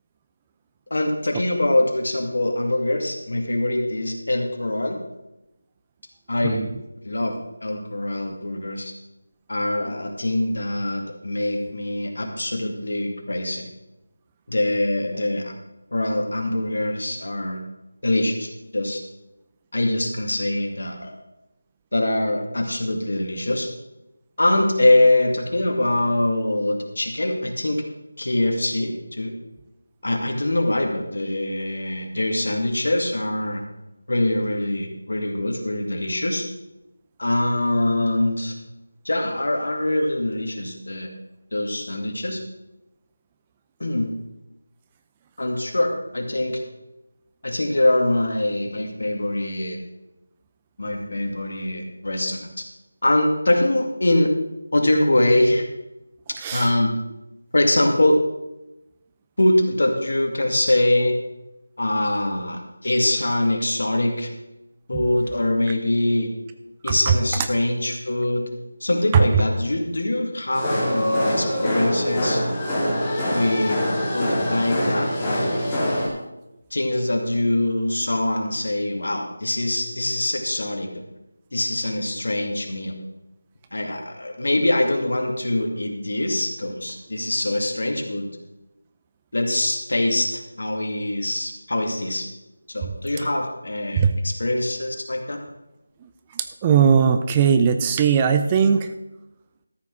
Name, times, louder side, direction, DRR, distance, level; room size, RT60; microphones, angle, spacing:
voice 1, 0.9-5.0 6.3-6.6 7.0-8.9 9.5-13.7 14.5-15.5 15.9-17.6 18.0-19.0 19.7-21.1 21.9-23.7 24.4-27.8 28.2-29.3 30.0-33.6 34.1-36.4 37.2-38.6 39.0-41.1 41.5-42.4 43.8-44.1 45.4-46.6 47.4-49.8 50.8-52.6 53.0-54.3 54.7-55.6 56.5-57.0 57.5-58.2 59.4-61.2 61.8-64.3 64.9-66.3 66.8-68.5 68.8-72.4 73.3-73.8 74.1-75.5 76.7-80.9 81.5-82.9 83.7-88.3 89.3-92.3 92.7-95.4, left 1 dB, 75° left, 3 dB, 2.3 m, -23 dB
sound 1, 70.5-76.1, equal, 10° left, 2.7 m, -24 dB
voice 2, 96.4-98.9, right 7 dB, 15° right, 8 dB, 0.4 m, -18 dB
13.0 x 6.2 x 6.1 m, 0.94 s
figure-of-eight pair, 175°, 0 cm